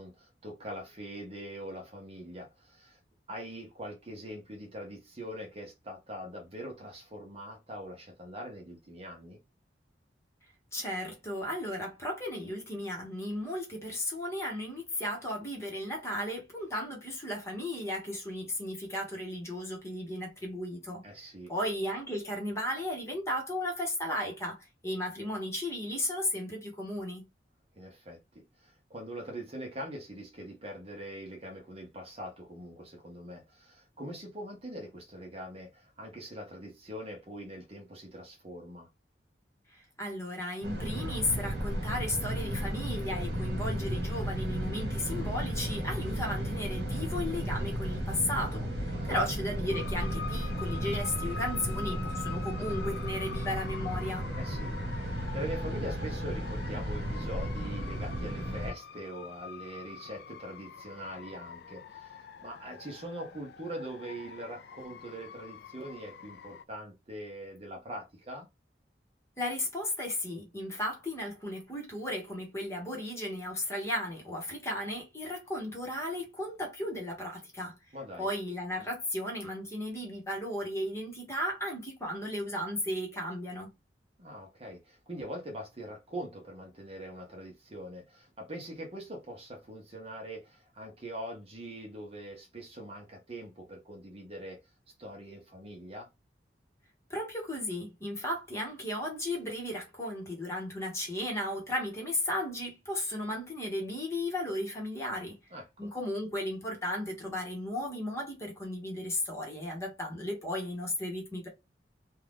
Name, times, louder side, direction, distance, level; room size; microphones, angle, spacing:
voice 1, 0.0-3.0 3.3-9.4 21.0-21.5 27.8-38.9 48.9-49.2 54.4-68.5 77.9-78.3 84.2-94.6 95.0-96.1 105.5-105.9, right 1 dB, 35° right, 0.9 m, -43 dB
voice 2, 10.7-21.0 21.5-27.3 39.7-54.3 69.4-77.8 78.2-83.7 97.1-105.4 105.8-111.5, left 1 dB, 15° left, 1.1 m, -35 dB
sound 1, 40.6-58.7, equal, 65° right, 1.3 m, -34 dB
sound 2, 49.7-66.6, left 6 dB, 65° left, 0.3 m, -45 dB
2.8 x 2.4 x 3.4 m
head